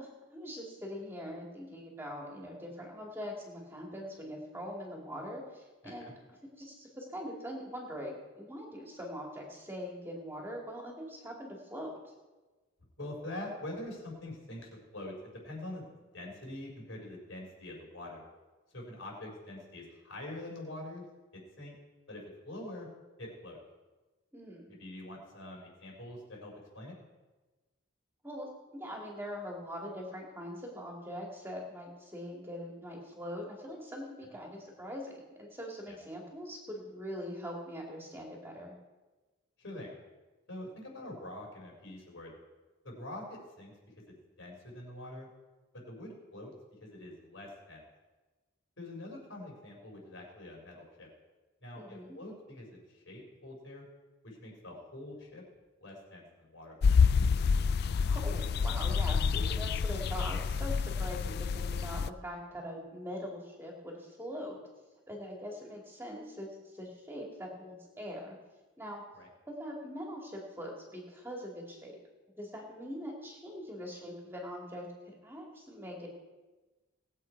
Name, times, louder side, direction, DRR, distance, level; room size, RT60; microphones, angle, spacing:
voice 1, 0.0-6.1 6.6-11.9 24.3-24.7 28.2-38.7 51.8-52.2 57.9-64.6 65.1-68.4 68.8-69.0 69.5-72.0 72.4-74.9 75.2-76.1, equal, 10° right, -1 dB, 2.4 m, -42 dB
voice 2, 13.0-18.2 18.7-21.0 21.3-21.7 22.1-22.9 23.2-23.6 24.8-26.9 35.9-36.0 39.6-39.9 40.5-42.3 42.8-43.7 44.4-45.3 45.9-46.5 46.8-47.8 48.8-51.1 51.6-53.9 54.2-55.4 55.8-56.8 69.1-69.3, left 1 dB, 65° left, -1 dB, 4.4 m, -45 dB
sound 1, 56.8-62.1, left 5 dB, 50° left, 0.3 m, -28 dB
19.5 x 8.0 x 4.7 m, 1.2 s
head